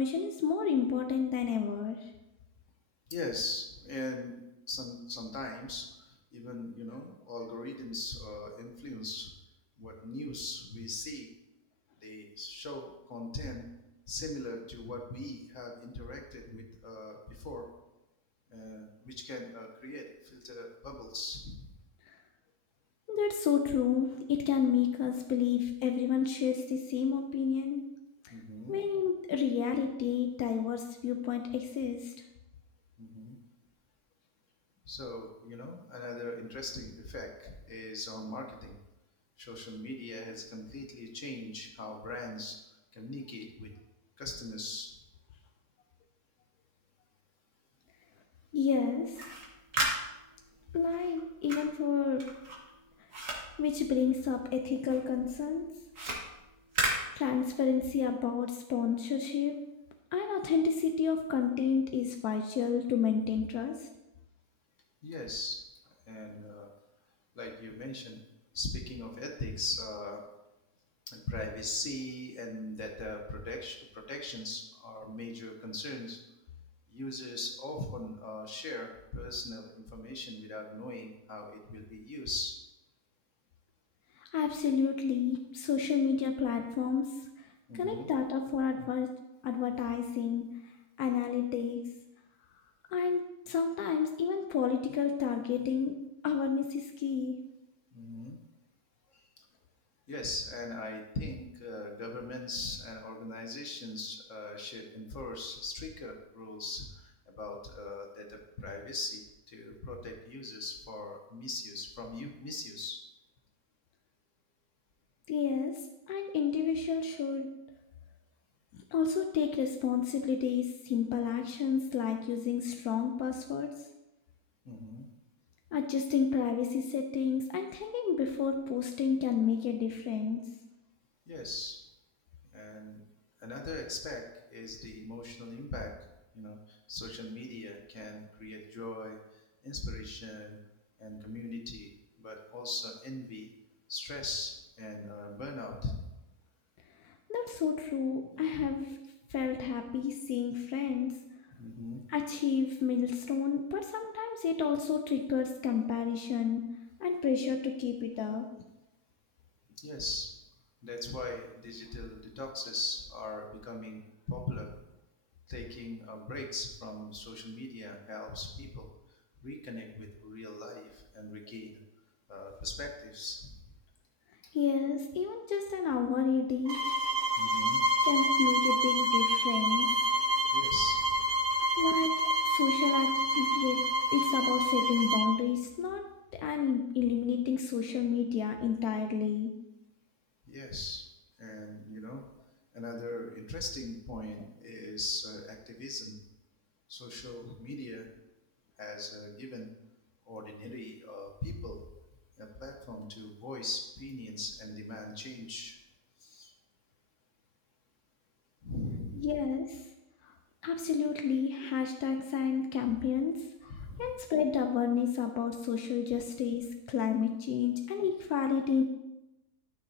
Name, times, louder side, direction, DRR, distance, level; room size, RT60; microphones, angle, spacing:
voice 1, 0.0-2.1 22.1-22.2 23.1-27.8 28.2-28.3 28.7-32.1 48.5-49.2 50.7-52.3 53.6-55.7 57.1-59.5 60.1-63.9 84.2-87.1 87.4-87.5 87.8-89.1 89.4-90.4 91.0-91.8 92.9-95.9 96.2-97.3 115.3-115.7 116.1-117.5 118.9-123.7 125.7-130.4 147.0-149.0 149.3-151.2 152.1-156.6 157.0-158.5 174.5-176.8 178.0-180.0 181.8-183.8 184.1-186.1 186.3-189.5 209.2-209.8 210.6-213.5 214.0-218.8, left 7 dB, 75° left, 5 dB, 1.1 m, -31 dB
voice 2, 3.1-9.3 9.8-11.3 12.0-13.7 14.1-17.7 18.5-21.7 28.3-28.8 33.0-33.4 34.9-38.8 39.4-42.6 42.9-43.7 44.2-44.9 65.0-66.7 67.3-68.2 68.5-70.3 71.1-76.2 76.9-82.6 87.7-88.1 97.9-98.4 99.1-99.5 100.1-113.0 124.6-125.1 131.3-131.8 132.5-133.0 133.4-135.9 136.3-140.6 141.0-141.9 142.2-143.5 143.9-145.9 148.5-148.7 151.6-152.0 159.8-160.3 160.8-164.0 164.3-164.7 165.5-168.9 169.4-171.8 172.3-173.5 174.4-174.5 177.4-177.8 180.5-181.3 190.5-191.0 191.4-192.2 192.7-196.1 196.9-198.1 198.8-199.7 200.3-201.8 202.4-205.8 206.2-206.5 208.6-209.3 213.6-214.1, left 2 dB, 55° left, 3 dB, 1.2 m, -40 dB
sound 1, 49.0-54.5 54.8-57.8, right 2 dB, 55° right, 1.9 m, -36 dB
sound 2, 176.7-185.3, equal, 85° right, 1.9 m, -28 dB
12.0 x 6.8 x 2.7 m, 0.97 s
omnidirectional pair, 1.7 m